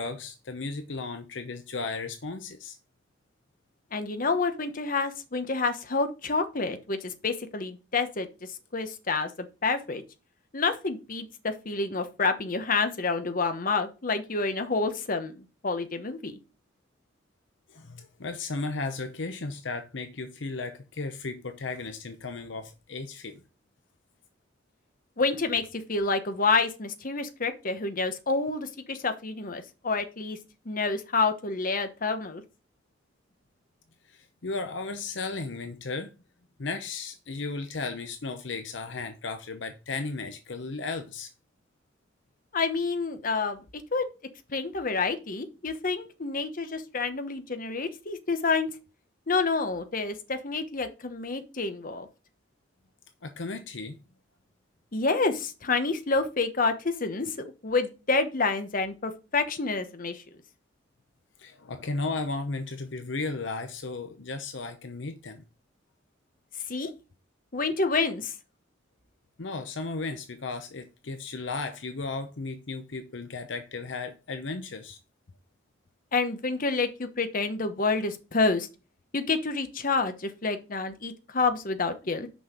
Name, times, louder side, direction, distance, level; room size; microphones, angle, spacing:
voice 1, 0.0-2.8 17.7-23.4 34.1-36.1 36.6-41.3 53.2-54.0 61.4-65.4 69.4-75.0, left 3 dB, 70° left, 0.8 m, -35 dB
voice 2, 3.9-8.3 8.7-10.0 10.5-16.4 25.2-30.4 30.7-32.4 42.5-43.6 43.9-44.1 44.5-48.7 49.3-52.1 54.9-57.3 57.6-60.2 66.7-66.9 67.5-68.3 76.1-78.7 79.1-82.3, left 4 dB, 45° left, 1.1 m, -28 dB
6.3 x 5.6 x 6.6 m
head